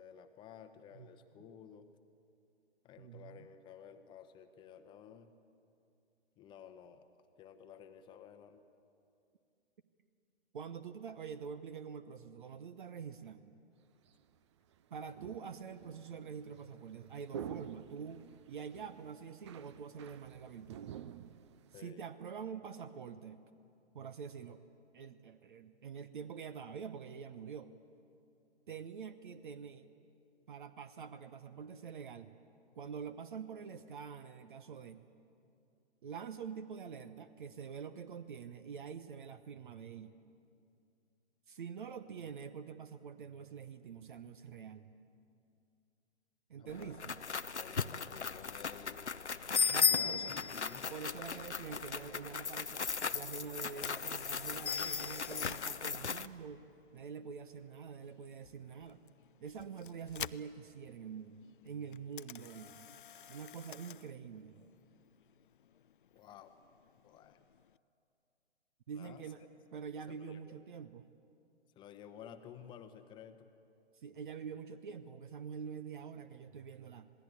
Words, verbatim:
de la patria, el escudo. Ahí no está la reina Isabel, así que acá. No, no, aquí no está la reina Isabel. ¿No? Cuando tú te estás, oye, te voy a explicar cómo es el proceso. Cuando tú te estás registrando, para tú hacer el proceso de registro de pasaportes, hay dos formas. Tú y allá, por así decirlo, o tú hacerlo de manera virtual. Sí. Si te aprueban un pasaporte, por así decirlo, el, el, en el tiempo que ella estaba viva, porque ella ya murió, tenía que tener, para pasar, para que el pasaporte sea legal, cuando lo pasan por el escáner, en el caso de, lanza un tipo de alerta que se ve lo que contiene y ahí se ve la firma de ella. Si no lo tiene es porque el pasaporte no es legítimo, o sea, no es real. ¿Entendiste? Por eso la que decían que ella no parece la reina de Dios, nadie le podía hacer nada, nadie le podía decir nada. Esa mujer podía hacer lo que ella quisiera en el mundo. En el mundo. Una cosa increíble. Wow. Dicen que no, pero ella vivió mucho tiempo. Se lo llevó a la tumba, los secretos. Sí, ella vivió mucho tiempo, porque esa mujer no es de ahora que yo estoy viendo la,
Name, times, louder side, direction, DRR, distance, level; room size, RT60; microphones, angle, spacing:
voice 1, 0.0-1.9 2.8-5.3 6.4-8.6 21.7-22.0 46.6-46.9 47.6-49.0 49.9-50.9 66.1-66.5 67.0-67.4 68.9-69.3 70.1-70.6 71.7-73.5, left 8 dB, 15° left, 8 dB, 1.1 m, -53 dB
voice 2, 3.0-3.5 10.5-13.5 14.9-20.9 21.7-23.4 23.9-24.6 24.9-27.7 28.7-29.9 30.5-32.3 32.7-35.0 36.0-40.1 41.5-44.9 46.5-47.2 49.7-50.3 50.9-52.9 53.1-56.6 56.9-59.0 59.4-62.9 63.3-64.6 68.9-69.4 69.7-71.1 74.0-77.1, right 6 dB, 45° right, 13 dB, 1.0 m, -46 dB
sound 1, 14.1-14.2 14.7-21.9, right 8 dB, 25° right, 0.6 m, -50 dB
sound 2, 46.7-56.3, left 5 dB, 85° left, 0.9 m, -36 dB
Camera, 53.7-67.8, left 9 dB, 50° left, 0.5 m, -52 dB
27.0 x 19.5 x 8.5 m, 2.5 s
figure-of-eight pair, 125°, 33 cm